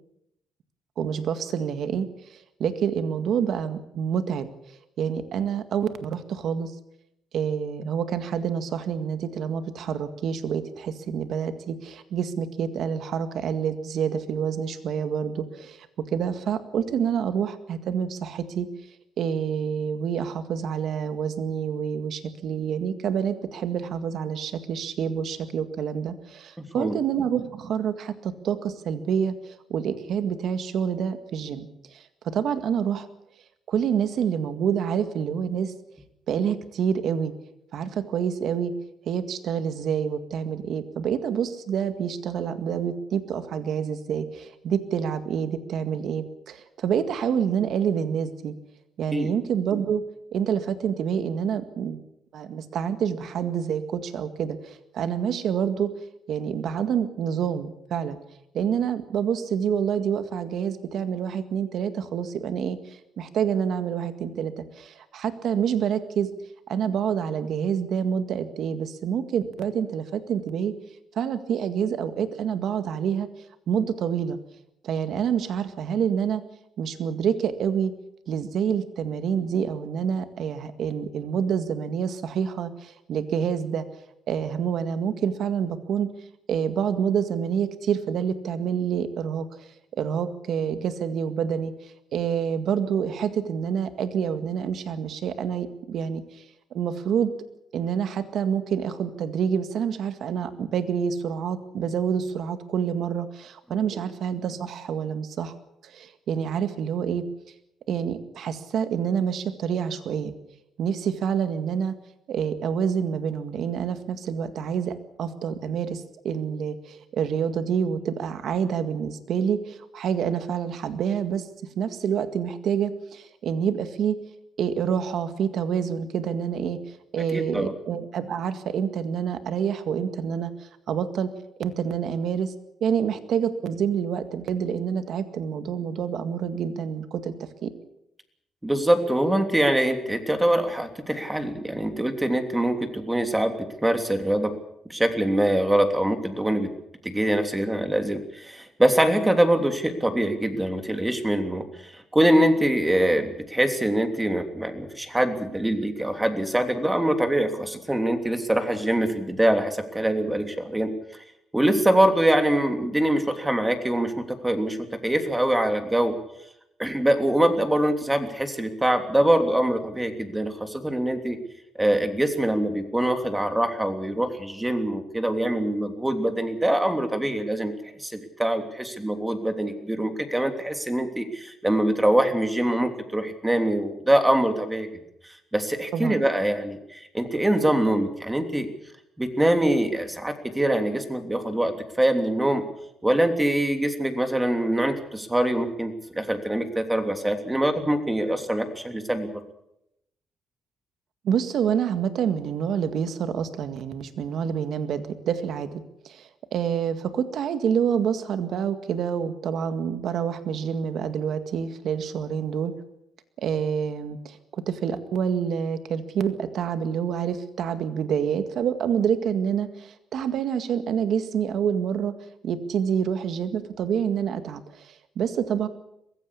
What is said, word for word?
ومش بافصل نهائي، لكن الموضوع بقى مُتعب، يعني أنا أول ما رُحت خالص آآ هو كان حد نصحني إن أنتِ طالما ما بتتحركيش وبقيتِ تحسي إن بدأتِ جسمِك يتقل، الحركة قلِّت، زيادة في الوزن شوية برضه وكده، فقُلت إن أنا أروح أهتم بصحتي آآ وأحافظ على وزني و وشكلي، يعني كبنات بتحب نحافظ على الشكل الshape والشكل والكلام ده، فقُلت مفهوم. إن أنا أروح أخرّج حتى الطاقة السلبية والإجهاد بتاع الشغل ده في الgym. فطبعًا أنا رُحت، كل الناس اللي موجودة عارف اللي هو ناس بقى لها كتير أوي، فعارفة كويس أوي هي بتشتغل إزاي وبتعمل إيه، فبقيت أبُص ده بيشتغل ع ده ب دي بتقف على الجهاز إزاي، دي بتلعب إيه، دي بتعمل إيه، فبقيت أحاول إن أنا أقلد الناس دي، يعني أكيد. يمكن برضه أنت لفتت انتباهي إن أنا ما ما استعنتش بحد زي coach أو كده، فأنا ماشية برضه يعني بعدم نظام فعلًا، لإن أنا بابُص دي والله دي واقفة على الجهاز بتعمل واحد، اتنين، تلاتة خلاص يبقى أنا إيه، محتاجة إن أنا أعمل واحد، اتنين، تلاتة حتى مش باركّز أنا باقعد على الجهاز ده مدة قد إيه، بس ممكن دلوقتي أنت لفتت انتباهي فعلًا في أجهزة أوقات أنا باقعد عليها مدة طويلة، فيعني أنا مش عارفة هل إن أنا مش مُدركة أوي لإزاي التمارين دي أو إن أنا آآ ال المدة الزمنية الصحيحة للجهاز ده، آآ هو أنا ممكن فعلًا باكون آآ باقعد مدة زمنية كتير، فده اللي بتعمل لي إرهاق، إرهاق آه، جسدي وبدني، آآ برضه حتّة إن أنا أجري أو إن أنا أمشي على المشّاية أنا ي يعني المفروض إن أنا حتى ممكن آخُد تدريجي، بس أنا مش عارفة أنا باجري سرعات بازوّد السرعات كل مرّة، وأنا مش عارفة هل ده صح والّا مش صح، يعني عارف اللي هو إيه، يعني حاسّة إن أنا ماشية بطريقة عشوائية، نِفْسي فعلًا إن أنا آآ أوازن ما بينهم، لإن أنا في نَفْس الوقت عايزة أفضل أمارس ال الرياضة دي وتبقى عادة بالنسبة لي وحاجة أنا فعلًا حاباها، بس في نَفْس الوقت محتاجة إن يبقى في آآ راحة، في توازن كده إن أنا إيه، أكيد آآ طبعًا. أبقى عارفة إمتى إن أنا أريّح وإمتى إن أنا أبطّل، إمتى إن أنا أمارس، يعني محتاجة تنظيم للوقت بجد لإن أنا تعبت من الموضوع، الموضوع بقى مُرهق جدًا من كتر التفكير. بالضبط، وهو أنتِ يعني أنتِ أنتِ يعتبر حطيتِ الحل، يعني أنتِ قُلتِ إن أنتِ ممكن تكوني ساعات بتمارسي الرياضة بشكلٍ ما غلط، أو ممكن تكوني بت بتجهدي نفسِك زيادة عن اللازم، بس على فكرة ده برضه شيء طبيعي جدًا وما تقلقيش منه، كون إن أنتِ آآ بتحسي إن أنتِ ما ما ما فيش حد دليل ليكِ أو حد يساعدِك ده أمر طبيعي، خاصةً إن أنتِ لسه رايحة الgym في البداية على حسب كلامِك بقى لِك شهرين. ولسه برضه يعني م الدنيا مش واضحة معاكِ ومش متك مش متكيّفة أوي على الجو، ب ومبدأ برضه إن أنتِ ساعات بتحسّي بالتعب، ده برضه أمر طبيعي جدًا، خاصةً إن أنتِ آآ الجسم لمّا بيكون واخد على الراحة ويروح الgym وكده ويعمل مجهود بدني، ده أمر طبيعي لازم تحسّي بالتعب وتحسّي بمجهود بدني كبير، وممكن كمان تحسّي إن أنتِ لمّا بتروّحي من الgym ممكن تروحي تنامي، وده أمر طبيعي جدًا. بس احكي لي طبعًا. بقى يعني أنتِ إيه نظام نومِك؟ يعني أنتِ بتنامي ساعات كتيرة، يعني جسمِك بياخد وقت كفاية من النوم، والّا أنتِ جسمِك مثلًا من النوع اللي أنتِ بتسهري وممكن في الآخر تنامي لِك تلات، أربع ساعات؟ لإن الموضوع ده ممكن يأثّر معاكِ بشكل سلبي برضه. بُص، هو أنا عامةً من النوع اللي بيسهر أصلًا، يعني مش من النوع اللي بينام بدري، ده في العادي. آآ فكنت عادي اللي هو باسهر بقى وكده، وطبعًا باروّح من الgym بقى دلوقتي خلال الشهرين دول. آمم كنت في الأول آه، كان في بيبقى تعب اللي هو عارف تعب البدايات، فبابقى مُدركة إن أنا تعبانة عشان أنا جسمي أول مرّة يبتدي يروح الgym فطبيعي إن أنا أتعب. بس طبعًا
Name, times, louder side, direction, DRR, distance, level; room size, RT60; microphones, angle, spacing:
voice 1, 1.0-4.5 5.0-6.7 7.3-18.7 19.2-33.1 33.7-35.7 36.3-37.3 37.7-38.7 39.1-48.5 49.0-50.0 50.3-52.0 52.3-55.9 56.3-58.2 58.5-66.3 66.7-70.7 71.2-74.4 74.8-76.4 76.8-77.9 78.3-83.8 84.3-86.1 86.5-96.4 96.7-97.3 97.7-105.5 105.8-107.2 107.9-110.3 110.8-112.0 112.3-121.5 121.8-124.2 124.6-131.3 131.6-132.5 132.8-137.7 185.9-186.2 201.2-212.7 213.4-222.1 222.4-225.7, right 7 dB, 70° right, 10 dB, 1.9 m, -27 dB
voice 2, 127.3-127.7 138.6-144.5 144.9-146.7 147.0-160.9 161.5-164.8 165.0-166.1 166.8-171.4 171.8-184.9 185.5-188.7 189.2-192.6 193.0-199.3, right 1 dB, 10° right, 6 dB, 3.1 m, -24 dB
22.0 x 16.0 x 8.5 m, 0.81 s
cardioid pair, 90°, 0 cm